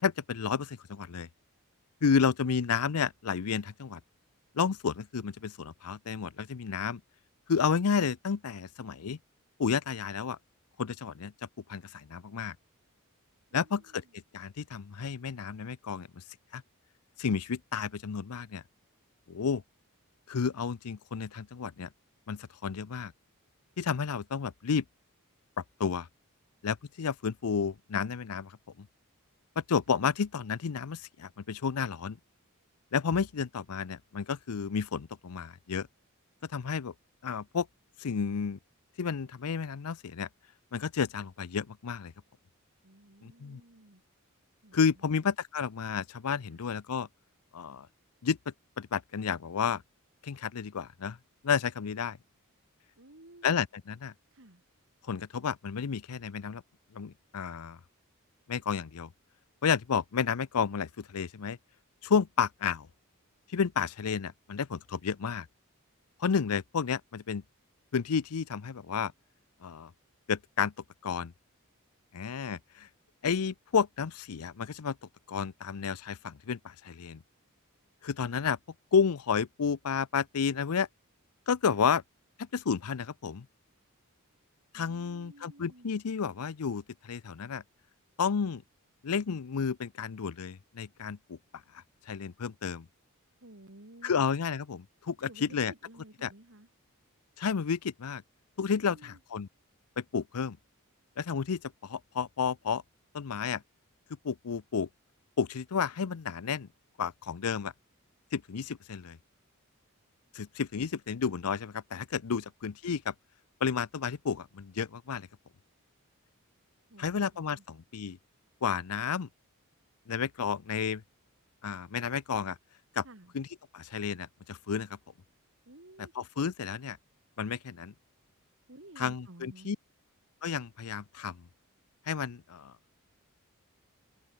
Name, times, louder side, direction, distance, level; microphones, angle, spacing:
voice 1, 0.0-1.3 2.0-4.0 4.5-7.0 7.5-9.2 9.6-10.4 10.8-11.3 11.7-12.6 13.5-16.2 16.5-16.6 17.2-18.6 19.3-19.6 20.3-21.9 22.3-23.1 23.8-24.8 25.6-26.1 26.6-28.5 28.8-28.9 29.6-32.2 32.9-35.9 36.5-36.9 37.2-37.7 38.0-38.6 39.0-40.3 40.7-42.1 43.2-43.6 44.7-47.1 47.5-47.9 48.2-48.4 48.8-49.8 50.2-51.2 51.4-52.2 53.4-54.1 55.1-56.6 56.9-57.8 58.5-59.1 59.6-61.6 62.0-62.9 63.5-65.5 66.2-67.4 67.9-69.1 69.6-69.9 70.3-70.7 71.0-71.3 72.1-72.9 73.2-75.0 75.3-77.2 78.0-78.6 78.9-80.9 81.5-82.0 82.4-83.5 84.7-87.6 88.2-88.6 89.0-91.4 92.1-92.9 94.0-95.7 96.2-96.3 97.4-98.2 98.6-99.5 100.0-100.6 101.2-102.8 103.1-103.6 104.2-104.9 105.4-106.7 107.0-107.7 108.3-109.2 110.3-113.1 113.6-115.3 117.0-118.2 118.6-119.3 120.1-121.0 121.6-122.6 123.0-123.1 123.3-123.5 123.7-125.0 126.0-127.0 127.4-127.9 129.0-129.8 130.4-131.4 132.1-132.7, left 6 dB, 85° left, 0.6 m, -31 dB
voice 2, 13.5-14.0 42.8-44.0 44.6-45.2 46.5-46.6 53.0-53.5 54.3-54.6 84.7-85.9 93.4-94.3 95.3-96.7 98.8-99.2 116.9-117.6 123.0-123.3 125.7-126.1 128.7-129.7, right 1 dB, 60° right, 2.5 m, -53 dB
head